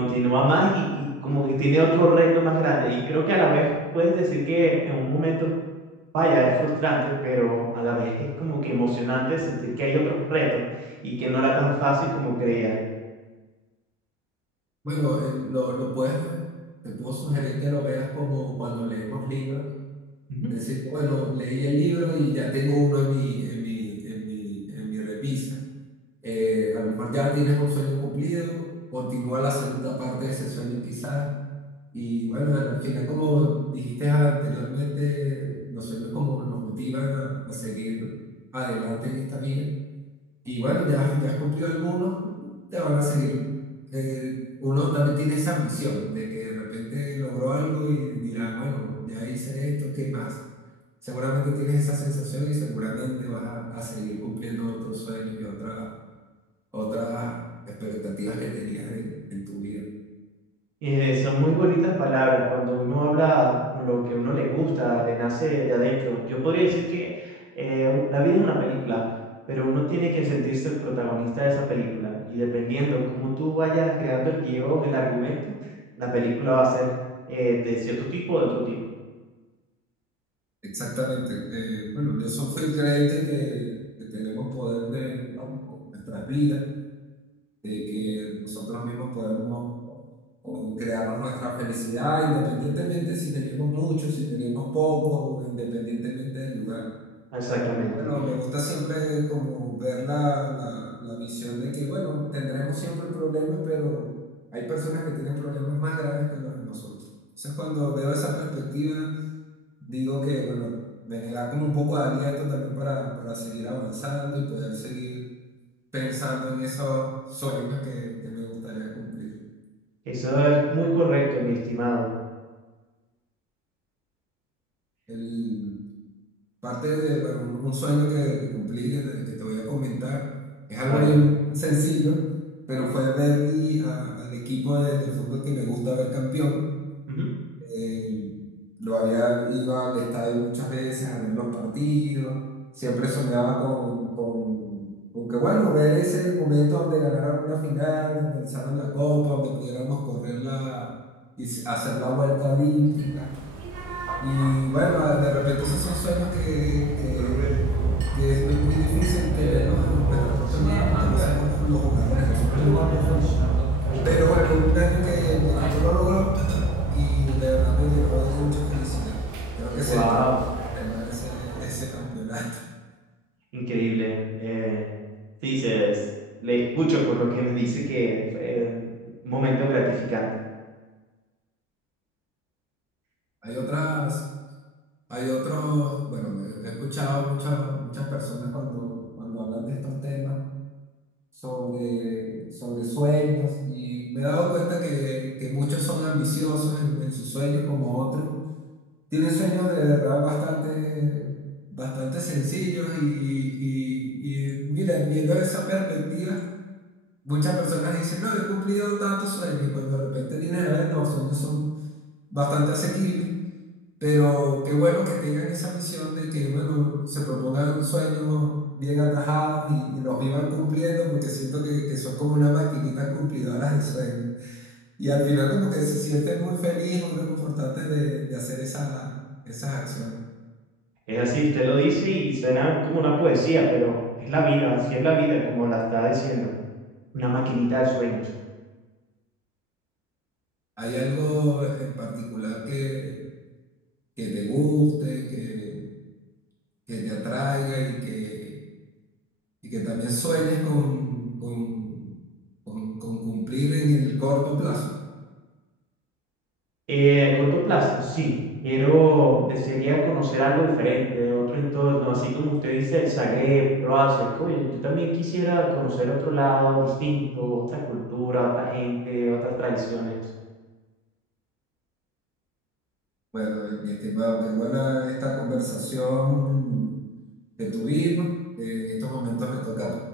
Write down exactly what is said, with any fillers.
continúa más y y como que tiene otro reto más grande. Y creo que a la vez puedes decir que en un momento, vaya, es frustrante, pero a la vez es como que emocionante sentir que hay otros retos y que no era tan fácil como creías. Bueno, eh, lo, lo puedes, te puedo sugerir que lo veas como cuando leemos libros. Ujú. Decir, bueno, leí el libro y ya tengo uno en mi, en mi, en mi, en mi repisa. Eh, a lo mejor ya tienes un sueño cumplido, continúa la segunda parte de ese sueño quizás. Y bueno, al final, como dijiste anteriormente, los sueños como nos motivan a, a seguir adelante en esta vida. Y bueno, ya, ya has cumplido algunos, te van a seguir. Eh, uno también tiene esa ambición de que de repente logró algo y dirá, bueno, ya hice esto, ¿qué más? Seguramente tienes esa sensación y seguramente vas a, a seguir cumpliendo otros sueños y otras otras expectativas que tenías en, en tu vida. Eh, son muy bonitas palabras cuando uno habla lo que a uno le gusta, le nace de adentro. Yo podría decir que eh, u- la vida es una película, pero uno tiene que sentirse el protagonista de esa película. Y dependiendo cómo tú vayas creando el guión, el argumento, la película va a ser eh, de cierto tipo o de otro tipo. Exactamente. Eh, bueno, yo soy creyente que, que tenemos poder de nuestras vidas, de que nosotros mismos podemos o crear nuestra felicidad, independientemente si tenemos mucho, si tenemos poco, independientemente del lugar. Y Exactamente. bueno, me gusta siempre como ver la, la, la visión de que, bueno, tendremos siempre problemas, pero hay personas que tienen problemas más graves que los de nosotros. Entonces, cuando veo esa perspectiva, digo que, bueno, me da como un poco de aliento también para, para seguir avanzando y poder seguir pensando en esos sueños que, que me gustaría cumplir. Eso es muy correcto, mi estimado. El, Parte de bueno, un un sueño que, que cumplí, que, que te voy a comentar, es algo ¿Cuál? bien sencillo, pero fue ver mi- a- al equipo de, de fútbol que me gusta ver campeón. Eh, lo había ido al estadio muchas veces a ver los partidos, siempre soñaba con, con, con que, bueno, ver ese momento donde ganaron una final, donde alzaron la copa, donde pudiéramos correrla y s- hacer la vuelta olímpica. Y bueno, de repente esos son sueños que, que, que es muy, muy difícil tenerlos en nuestras propias manos porque no somos los jugadores, nosotros no vamos a jugar. Pero bueno, un año que el equipo lo logró y de verdad me llenó de mucha felicidad. Creo que se Wow, tener ese, ese campeonato. increíble. Eh, sí, se, s- le escucho por lo que me dice que fue un momento gratificante. Hay otras, hay otros, bueno, he escuchado muchas, muchas personas cuando, cuando hablan de estos temas sobre, sobre sueños y me he dado cuenta que, que muchos son ambiciosos en, en sus sueños como otros. Tienen sueños de verdad bastante, bastante sencillos y, y, y mira, viendo esa perspectiva, muchas personas dicen, no, yo he cumplido tantos sueños y cuando de repente vienes a ver, no, los sueños son bastante asequibles. Pero qué bueno que tengan esa visión de que, bueno, se propongan un sueño bien atajados y, y los vivan cumpliendo, porque siento que, que son como una maquinita cumplidora de sueños. Y al final como que se sienten muy felices, muy reconfortantes de, de hacer esa, esas acciones. Es así, usted lo dice y suena como una poesía, pero es la vida, así es la vida, como la está diciendo. Una maquinita de sueños. ¿Hay algo en particular que, que te guste, que, que te atraiga y que, y que también sueñes con, con, con, con cumplir en el corto plazo? Eh, a corto plazo, sí. Quiero, desearía conocer algo diferente, otro entorno, así como usted dice, el Zagreb, Croacia. Oye, yo también quisiera conocer otro lado distinto, otra cultura, otra gente, otras tradiciones. Bueno, mi estimado, qué buena esta conversación que tuvimos. Eh, en estos momentos me toca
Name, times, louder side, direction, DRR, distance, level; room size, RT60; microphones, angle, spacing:
voice 1, 0.0-5.5 6.1-10.6 11.0-12.8 20.3-20.5 60.8-69.0 69.5-75.4 76.0-76.9 77.3-78.8 97.3-97.9 120.1-122.1 130.9-131.1 137.1-137.3 163.9-164.2 169.9-170.4 173.5-174.9 175.4-176.0 176.4-178.8 179.2-180.3 231.1-236.5 237.1-238.2 256.9-270.2, right 1 dB, 80° right, -3 dB, 1.2 m, -23 dB
voice 2, 14.8-16.5 16.8-19.7 20.5-25.6 26.2-31.3 31.9-38.1 38.5-39.7 40.4-43.5 43.9-50.4 51.0-55.9 56.7-57.4 57.8-59.8 80.7-86.6 87.6-90.0 90.4-96.9 97.9-104.1 104.5-107.0 107.4-109.1 109.9-110.8 111.1-115.3 115.9-119.3 125.1-125.8 126.6-130.3 130.7-132.2 132.7-136.6 137.6-138.3 138.8-142.4 142.8-150.9 151.4-153.3 154.2-157.6 158.1-163.4 164.0-166.3 166.9-169.2 169.6-170.3 170.7-172.6 183.4-184.2 185.1-190.4 191.4-198.4 199.1-201.4 201.7-206.4 207.2-211.7 212.3-213.3 214.0-224.7 225.0-229.1 229.5-230.2 240.8-243.2 244.2-245.9 246.9-248.5 249.6-252.1 252.7-254.9 273.3-277.0 277.6-279.9, equal, 5° right, -5 dB, 1.2 m, -26 dB
sound 1, 152.9-172.1, right 3 dB, 55° right, 0.7 m, -25 dB
4.9 x 3.3 x 2.5 m, 1.3 s
hypercardioid pair, 75°, 37 cm